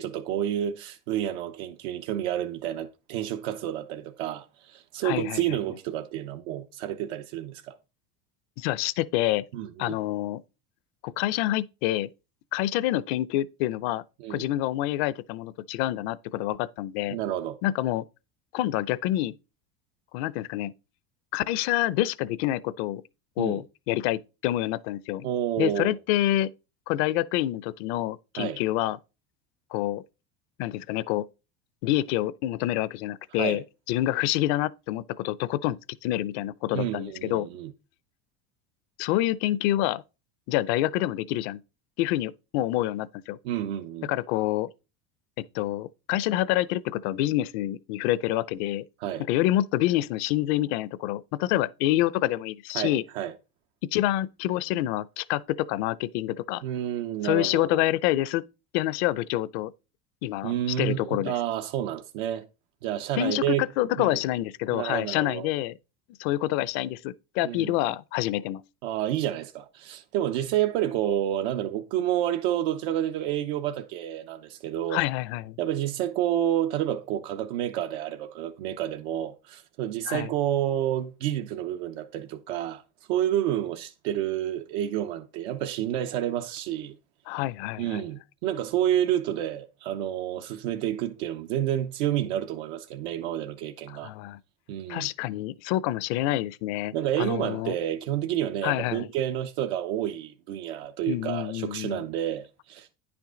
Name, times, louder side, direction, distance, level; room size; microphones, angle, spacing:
voice 1, 0.0-7.7 9.5-10.0 14.2-14.5 17.1-17.6 23.4-23.6 25.2-26.0 28.4-28.6 33.4-33.6 36.7-37.7 43.4-44.1 49.0-49.2 52.7-53.3 56.6-57.8 60.4-62.5 62.8-63.6 64.0-64.2 64.7-65.5 67.4-67.7 68.8-75.0 75.6-82.8 83.1-86.9 87.8-94.1 94.7-95.1 96.9-102.9, right 11 dB, 90° right, 0.9 m, -29 dB
voice 2, 5.0-5.4 8.6-9.4 9.8-10.4 11.0-12.1 12.5-14.0 14.3-17.2 17.6-18.0 18.5-19.3 20.1-20.7 21.3-23.0 23.4-25.3 25.6-26.5 26.9-29.0 29.7-30.0 30.6-31.3 31.8-33.6 33.9-37.5 39.0-40.0 40.5-41.6 42.0-43.4 44.1-44.7 45.5-48.8 49.3-53.0 53.9-56.6 57.2-58.4 58.7-59.7 60.2-61.3 63.1-65.8 66.2-68.6 74.9-75.6 80.1-80.3 87.3-88.0 93.9-94.4 94.9-97.7 98.6-99.1 101.1-102.0, left 15 dB, 70° left, 0.6 m, -27 dB
9.9 x 6.0 x 3.8 m
cardioid pair, 155°, 32 cm